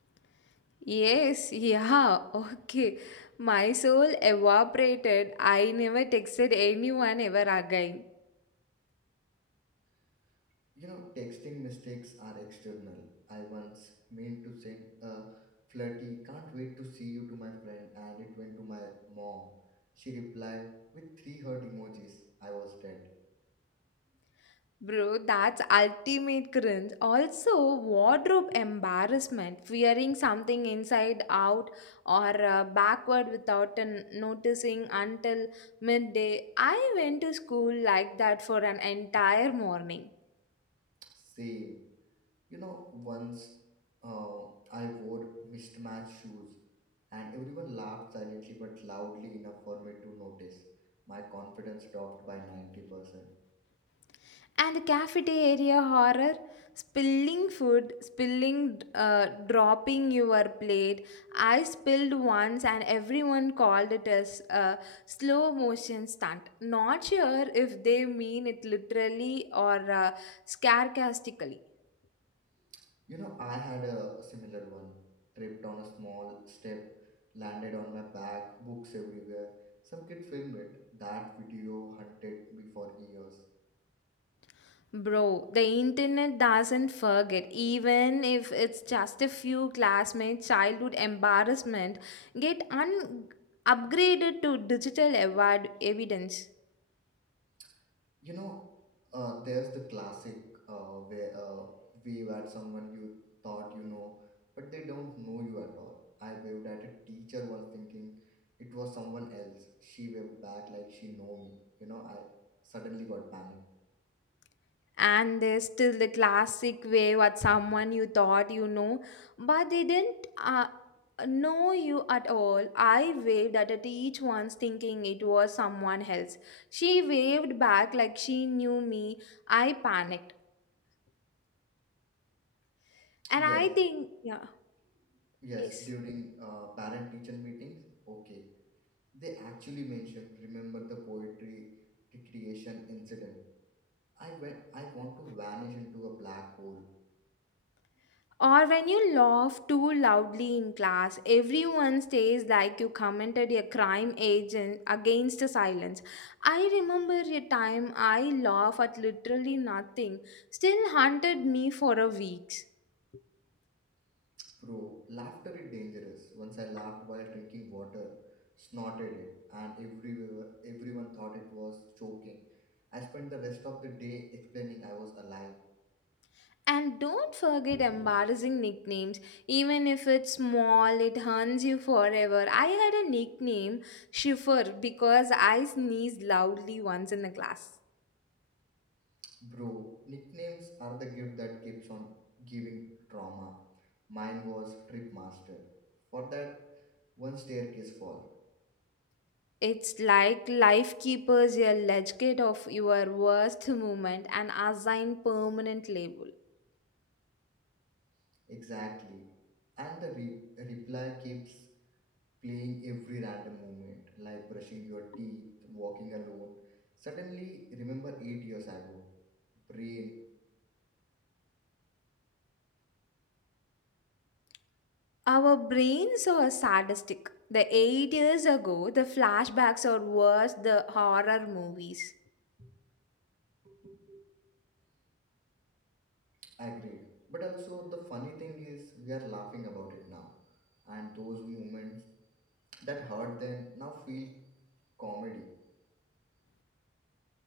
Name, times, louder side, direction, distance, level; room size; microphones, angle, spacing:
voice 1, 0.9-8.0 24.8-35.5 35.8-40.1 54.6-56.4 56.9-70.4 70.6-71.6 84.9-93.3 93.7-96.5 115.0-120.7 121.2-129.2 129.5-130.2 133.3-134.5 135.6-135.7 148.4-160.2 160.6-162.6 176.7-187.6 199.6-206.3 225.3-227.2 227.5-232.1, left 5 dB, 70° left, 0.5 m, -27 dB
voice 2, 10.8-19.5 20.0-23.0 41.1-41.8 42.5-43.5 44.0-46.5 47.1-50.6 51.1-53.3 61.3-61.5 72.7-72.8 73.1-74.9 75.4-76.8 77.3-79.5 79.8-83.4 98.2-98.6 99.1-100.4 100.7-103.1 103.4-104.1 104.6-108.1 108.6-111.5 111.8-112.3 112.6-113.6 133.2-133.7 135.4-138.4 139.1-141.7 142.1-143.4 144.2-146.9 164.4-168.1 168.6-172.4 172.9-175.5 177.7-178.3 189.2-192.1 192.4-193.5 194.1-195.6 196.1-196.6 197.2-198.2 208.5-209.3 209.8-211.7 212.4-216.5 217.0-219.0 219.7-220.2 232.6-232.7 233.6-234.2 236.4-240.3 240.8-242.0 242.7-244.3 245.0-245.5, right 1 dB, 50° right, 2.0 m, -43 dB
26.0 x 9.0 x 4.1 m
head